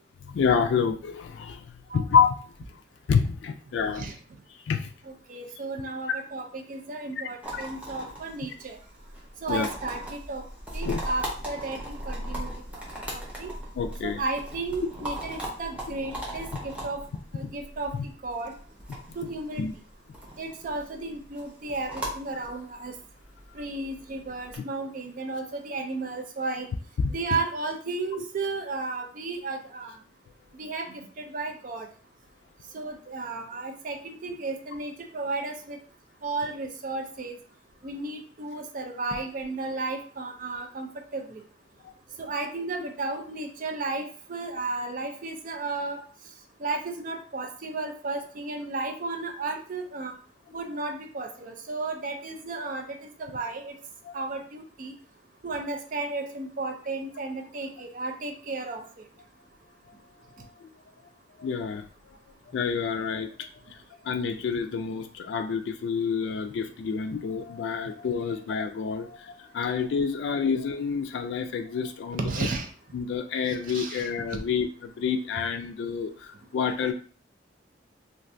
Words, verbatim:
Yeah, hello. Yeah, Okay, so now our topic is the importance of uh, nature. So I yeah. start the topic, after that you continue the topic. So Okay. I think nature is the greatest gift of uh, gift of the God to humanity. It's also the include the everything around us, trees, rivers, mountains, and also the animals. While they are all things uh, we uh, uh, we have gifted by God. So, uh, our second thing is the nature provide us with all resources we need to survive and the life com- uh, comfortably. So, I think that without nature, life uh, life is uh, life is not possible. First thing, and life on Earth uh, would not be possible. So that is uh, that is the why it's our duty to understand its importance and take it, uh, take care of it. Yeah, yeah, you are right. And nature is the most uh, beautiful uh, gift given to by to us by a God. Uh, it is a reason our life exists on the earth. The air we uh, we breathe and the water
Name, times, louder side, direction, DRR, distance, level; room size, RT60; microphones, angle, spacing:
voice 1, 0.3-1.7 1.9-2.3 3.1-4.0 4.7-4.9 7.5-7.6 9.5-9.7 10.8-11.0 13.8-14.2 17.9-18.0 19.6-19.7 24.6-24.7 27.0-27.4 54.1-54.2 61.4-61.9 62.5-63.3 64.0-72.5 72.9-76.9, left 6 dB, 85° left, 5 dB, 0.3 m, -28 dB
voice 2, 5.0-8.8 9.4-10.5 10.7-12.8 13.1-13.5 14.0-17.0 17.3-17.9 18.2-18.5 19.2-19.7 20.4-22.9 23.5-26.7 27.1-29.9 30.6-31.9 32.7-35.8 36.2-37.3 37.8-40.9 41.1-41.4 42.2-46.0 46.6-50.1 50.5-53.7 54.1-54.9 55.4-58.8 72.2-72.7 73.4-74.1, right 3 dB, 50° right, 4 dB, 0.4 m, -33 dB
sound 1, 7.4-24.6, equal, 10° right, 0.7 m, -39 dB
3.2 x 2.5 x 2.6 m, 0.43 s
head